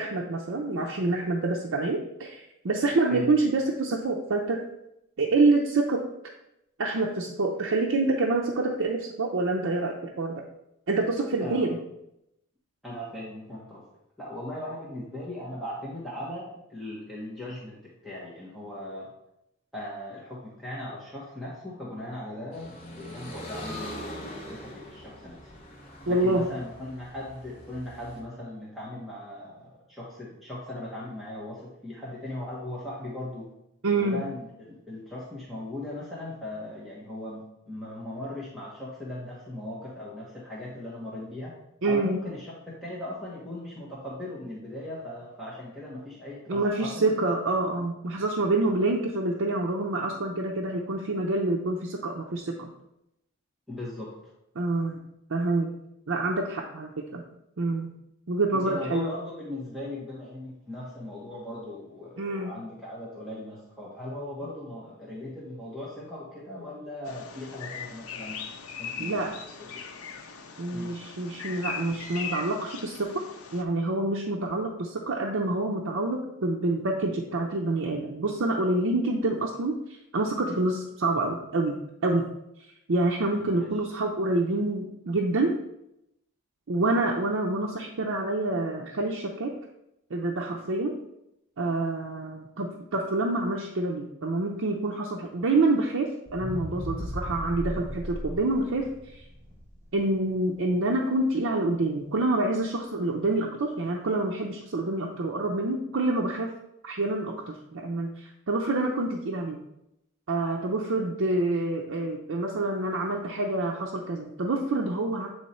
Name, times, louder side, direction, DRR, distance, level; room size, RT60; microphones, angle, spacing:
voice 1, 0.0-4.6 5.2-6.1 6.8-10.4 10.9-11.8 26.1-26.5 33.8-34.2 41.8-42.2 46.5-52.7 54.6-55.0 55.3-55.7 56.1-57.2 57.6-57.9 58.3-59.1 62.2-62.6 69.0-69.4 70.6-73.2 73.5-82.3 82.9-85.6 86.7-89.5 90.1-91.0 91.6-99.2 99.9-106.5 106.8-109.6 110.3-115.3, right 2 dB, 70° right, 0 dB, 0.6 m, -27 dB
voice 2, 11.4-11.7 12.8-13.8 14.2-19.1 19.7-25.5 26.1-33.5 34.0-41.5 41.8-47.2 53.7-54.1 58.5-68.4 68.8-69.2 69.6-69.7 70.7-70.9 83.3-83.7, left 1 dB, ahead, -8 dB, 1.0 m, -38 dB
sound 1, 22.5-28.2, equal, 30° left, 1.1 m, -42 dB
Bird vocalization bird call bird song, 67.0-73.6, left 6 dB, 80° left, 0.6 m, -39 dB
sound 2, 96.3-100.5 101.0-101.1, equal, 35° right, 1.2 m, -36 dB
7.9 x 3.1 x 4.2 m, 0.84 s
head